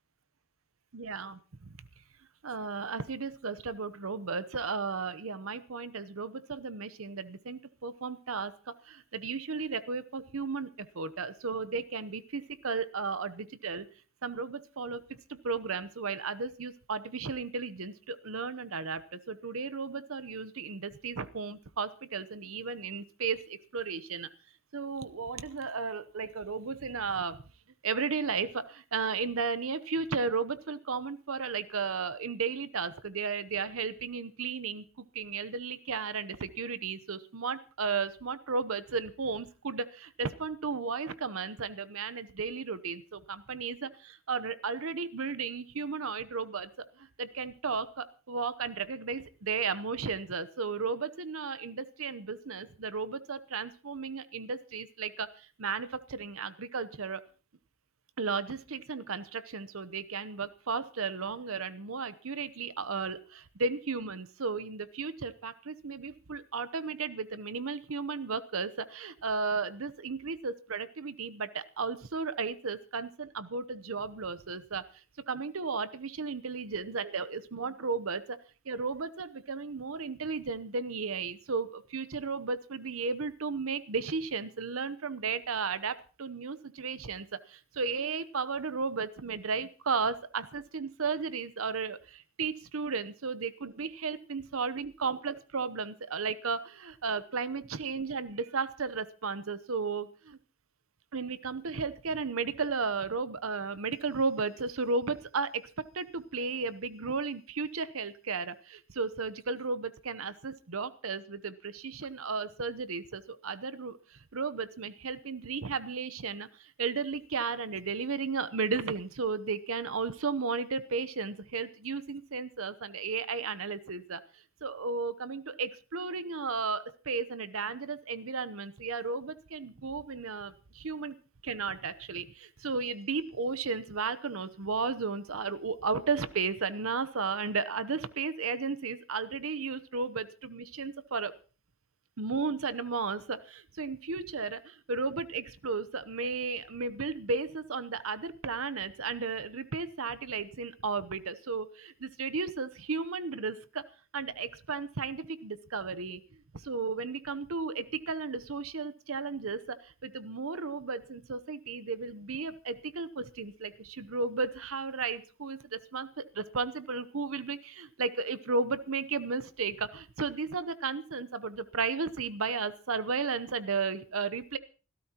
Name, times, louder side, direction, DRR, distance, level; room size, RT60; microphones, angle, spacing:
voice 1, 0.9-1.8 2.4-13.9 14.2-15.0 15.3-24.3 24.7-27.4 27.8-46.7 47.0-57.2 58.2-74.8 75.2-78.4 78.6-100.4 101.1-124.2 124.6-131.2 131.4-141.3 142.2-153.8 154.1-156.2 156.5-174.6, right 4 dB, 75° right, 14 dB, 0.8 m, -34 dB
25.5 x 12.5 x 2.9 m, 0.36 s
head